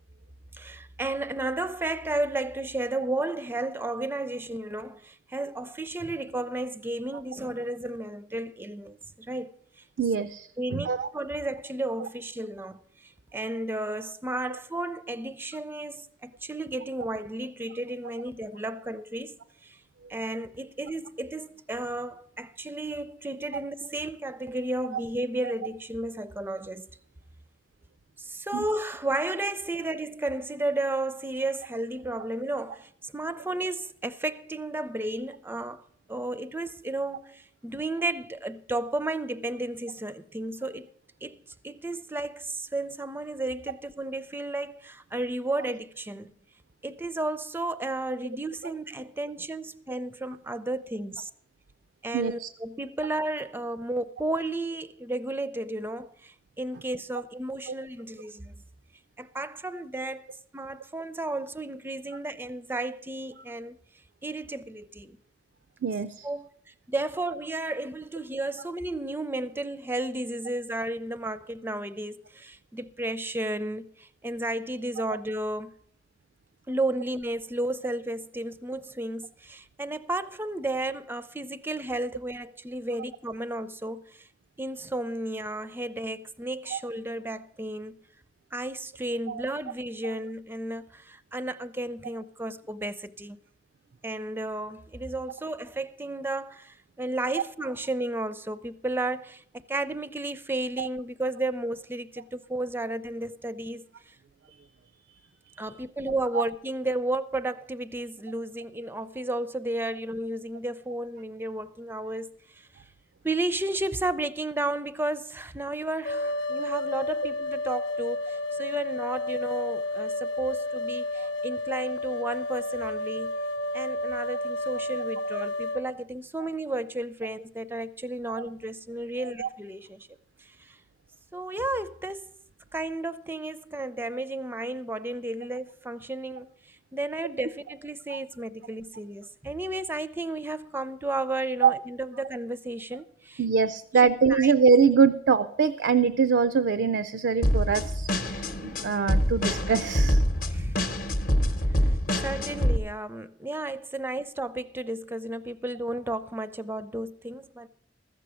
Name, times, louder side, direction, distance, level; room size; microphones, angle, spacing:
voice 1, 0.5-9.5 10.6-10.9 11.1-19.8 20.1-26.9 28.2-35.8 36.1-40.9 41.2-41.4 41.6-46.3 46.8-51.3 52.0-58.6 59.2-60.3 60.5-63.8 64.2-65.2 66.2-66.5 66.9-75.7 76.7-84.3 84.6-88.0 88.5-93.4 94.0-99.4 99.7-104.1 105.6-112.3 112.6-112.7 113.2-123.3 123.7-130.1 130.4-130.8 131.3-132.3 132.7-143.4 144.0-144.5 150.5-150.8 151.8-151.9 152.2-157.7, right 2 dB, 15° right, 0.4 m, -33 dB
voice 2, 10.0-10.5 10.7-11.1 28.5-28.7 52.1-52.5 65.8-66.3 86.7-86.8 89.3-89.4 100.8-100.9 121.2-121.3 129.2-129.5 138.1-138.2 141.6-141.7 143.4-148.1 148.6-150.2, right 6 dB, 90° right, 0.4 m, -23 dB
sound 1, 116.0-125.8, left 2 dB, 85° left, 0.6 m, -31 dB
sound 2, 147.4-152.8, equal, 55° left, 0.8 m, -25 dB
14.5 x 6.9 x 6.2 m
head